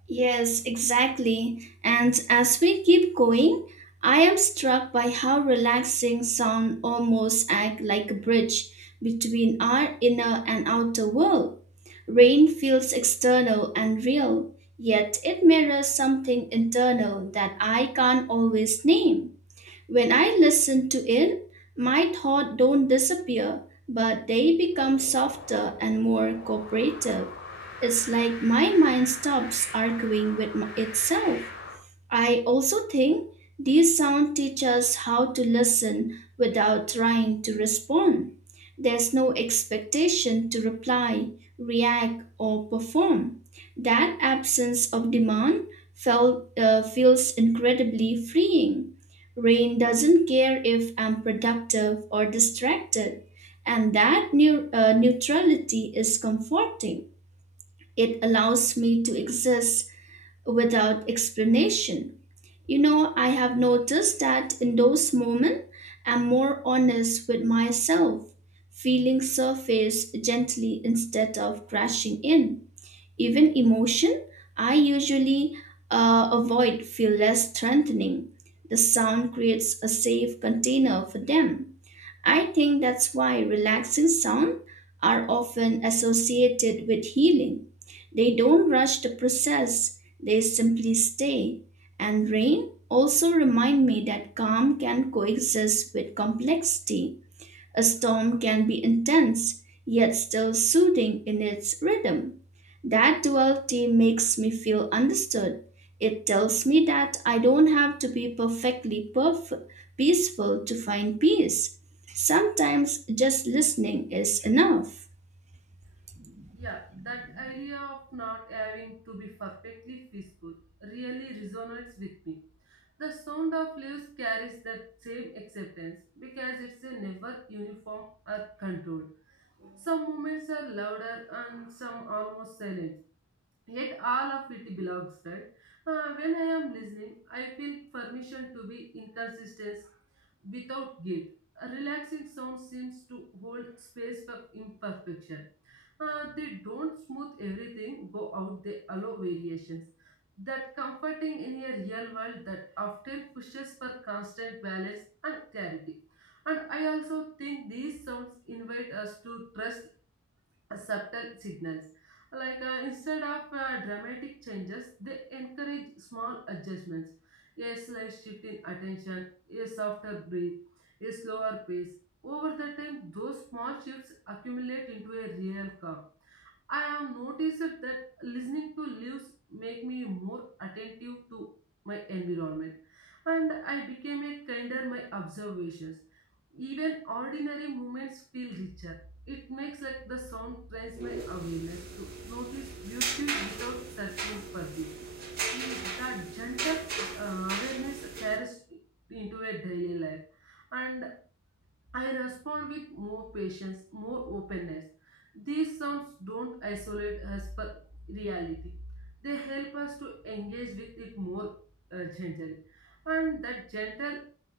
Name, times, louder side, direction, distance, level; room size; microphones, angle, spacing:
voice 1, 0.1-3.6 4.0-11.5 12.1-14.5 14.8-19.3 19.7-21.4 21.8-23.6 23.9-27.3 27.8-31.4 32.1-33.2 33.6-38.3 38.8-41.3 41.6-43.4 43.8-45.7 46.0-48.9 49.4-53.2 53.7-57.0 58.0-59.8 60.5-62.1 62.7-68.2 68.8-72.6 73.2-74.2 74.6-75.6 75.9-78.3 78.7-81.7 82.0-84.6 85.0-87.6 87.9-89.9 90.2-91.6 92.0-97.1 97.7-99.5 99.9-102.3 102.8-105.6 106.0-109.6 110.0-111.7 112.1-114.9, right 3 dB, 35° right, 1.0 m, -23 dB
sound 1, 24.7-31.8, left 3 dB, 60° left, 5.1 m, -41 dB
voice 2, 116.6-122.4 122.7-133.0 133.7-139.9 140.4-159.9 160.7-171.9 172.2-181.5 181.8-186.2 186.5-189.0 189.3-194.9 195.2-198.8 199.1-201.2 201.9-207.8 208.1-208.7 209.2-211.6 211.9-214.3, right 3 dB, 75° right, 1.4 m, -37 dB
sound 2, 190.9-198.4, right 5 dB, 55° right, 2.3 m, -37 dB
13.5 x 10.5 x 2.5 m
head